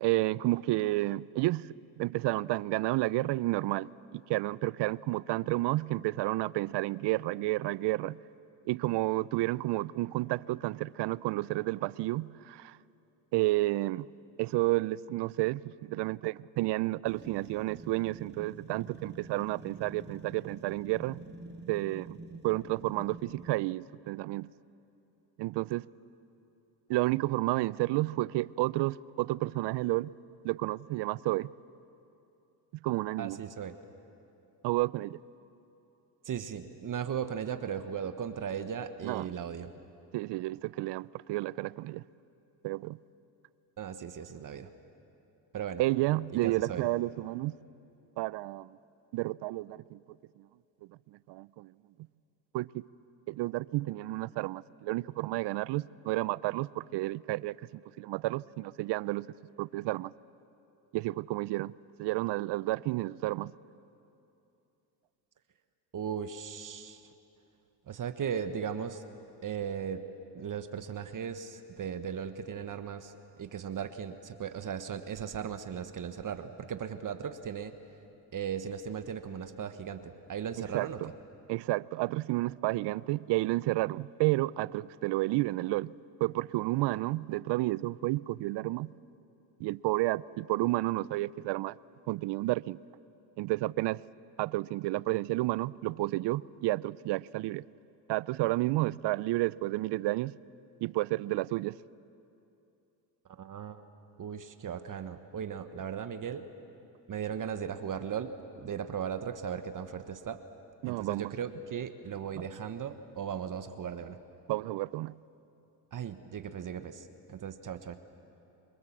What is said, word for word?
eh, como que ellos empezaron tan, ganaron la guerra y normal, y quedaron, pero quedaron como tan traumados que empezaron a pensar en guerra, guerra, guerra, y como tuvieron como un contacto tan cercano con los seres del vacío, eh, eso les, no sé, literalmente tenían alucinaciones, sueños, entonces de tanto que empezaron a pensar y a pensar y a pensar en guerra, se fueron transformando física y sus pensamientos. Entonces, la única forma de vencerlos fue que otros, otro personaje de LoL, lo conoces, se llama Zoe. Es como una niña. Ah, sí, Zoe. ¿Ha jugado con ella? Sí, sí, no he jugado con ella, pero he jugado contra ella y no. La odio. Sí, sí, yo he visto que le han partido la cara con ella. Pero, pero. Ah, sí, sí, esa es la vida. Pero bueno. Ella le dio la clave a los humanos para derrotar a los Darkin, porque si no, los Darkin acababan con el mundo. Fue que los Darkin tenían unas armas. La única forma de ganarlos no era matarlos, porque era casi imposible matarlos, sino sellándolos en sus propias armas. Y así fue como hicieron. Sellaron a los Darkin en sus armas. Ush. O sea que, digamos, eh, los personajes de, de LoL que tienen armas y que son Darkin, se puede, o sea, son esas armas en las que lo encerraron. Porque, por ejemplo, Aatrox tiene, eh, si no estoy mal, tiene como una espada gigante. ¿Ahí lo encerraron Exacto. o qué? Exacto. Aatrox tiene una espada gigante y ahí lo encerraron. Pero Aatrox te lo ve libre en el LoL. Fue porque un humano de travieso fue y cogió el arma y el pobre, el pobre humano no sabía que esa arma contenía un Darkin. Entonces apenas Aatrox sintió la presencia del humano, lo poseyó y Aatrox ya está libre. Aatrox ahora mismo está libre después de miles de años y puede ser de las suyas. Ah, uy, qué bacano. Uy, no, la verdad, Miguel, me dieron ganas de ir a jugar LoL, de ir a probar Aatrox, a ver qué tan fuerte está. No, Entonces vamos. Yo creo que lo voy dejando o vamos, vamos a jugar de una. Vamos a jugar de una. Ay, llegué pues, llegué pues. Entonces, chao, chao.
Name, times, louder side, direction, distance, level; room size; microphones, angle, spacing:
voice 1, 0.0-8.2 8.6-12.8 13.3-14.1 14.4-21.2 21.7-22.2 22.4-24.5 25.4-25.9 26.9-30.1 30.4-31.5 32.7-33.4 34.6-35.2 39.0-39.3 40.1-42.1 42.6-43.0 45.8-47.5 48.2-48.8 49.1-50.0 50.9-51.7 52.5-52.7 53.3-57.6 58.0-59.3 59.6-60.1 60.9-61.7 62.0-63.5 80.7-81.1 81.5-85.9 86.2-88.9 89.6-91.8 92.1-92.8 93.4-94.0 94.4-97.6 98.1-100.3 100.8-101.8 110.8-111.3 112.4-112.5 114.5-115.2, right 19 dB, 55° right, 0.6 m, -31 dB
sound 1, 17.1-23.8, right 3 dB, 20° right, 2.2 m, -47 dB
voice 2, 33.2-33.8 36.2-39.7 43.8-44.7 45.5-45.8 46.4-46.8 65.9-67.0 67.9-69.0 69.4-70.0 70.3-77.7 78.3-81.0 103.4-103.8 104.2-106.4 107.1-108.3 108.6-110.4 110.9-114.2 115.9-118.0, right 8 dB, 40° right, 1.3 m, -37 dB
28.5 x 23.5 x 7.3 m
supercardioid pair, 80°, 50 cm